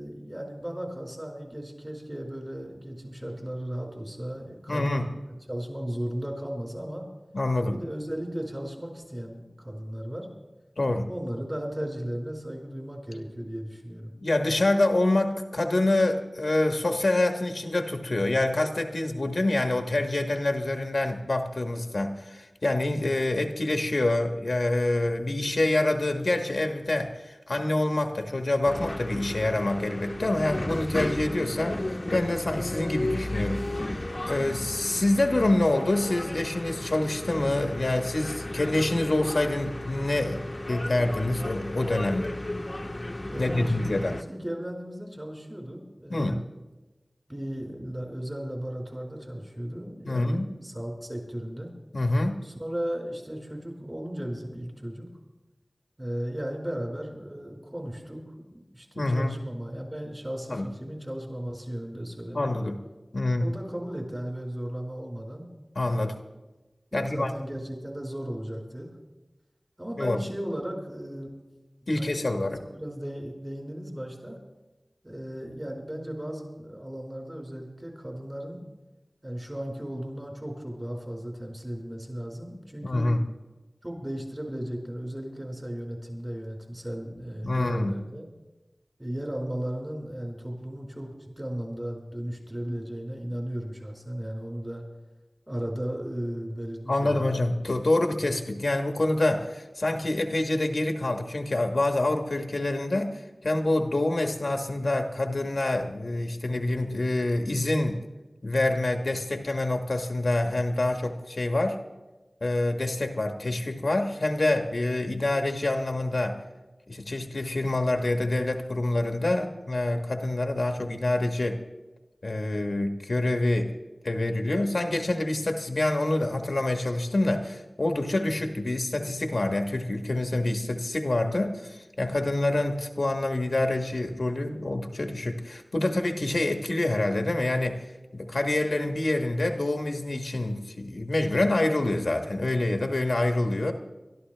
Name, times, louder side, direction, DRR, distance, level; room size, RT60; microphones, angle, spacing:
voice 1, 0.0-7.0 7.7-10.3 11.1-14.1 43.3-46.5 47.3-51.7 52.4-55.1 56.0-62.5 63.4-65.5 66.9-68.9 69.8-71.3 71.9-74.4 75.0-78.6 79.2-83.1 83.8-88.3 89.0-94.8 95.5-97.3, equal, 25° right, 0 dB, 4.7 m, -36 dB
voice 2, 4.7-5.1 7.3-7.8 10.8-11.1 14.2-34.0 34.3-42.3 43.4-44.1 46.1-46.4 50.0-50.5 51.9-52.4 59.0-59.3 60.5-60.7 62.3-62.8 63.1-63.5 65.7-66.1 66.9-67.3 70.0-70.2 71.9-72.6 82.8-83.2 87.4-88.0 96.9-108.0 108.4-111.8 112.4-116.4 116.9-121.6 122.2-123.7 124.0-137.8 138.1-143.7, left 2 dB, 70° left, 5 dB, 1.2 m, -26 dB
sound 1, 28.6-44.2, left 1 dB, 35° left, 1.1 m, -34 dB
23.5 x 12.5 x 3.3 m, 1.1 s
wide cardioid pair, 50°, 0 cm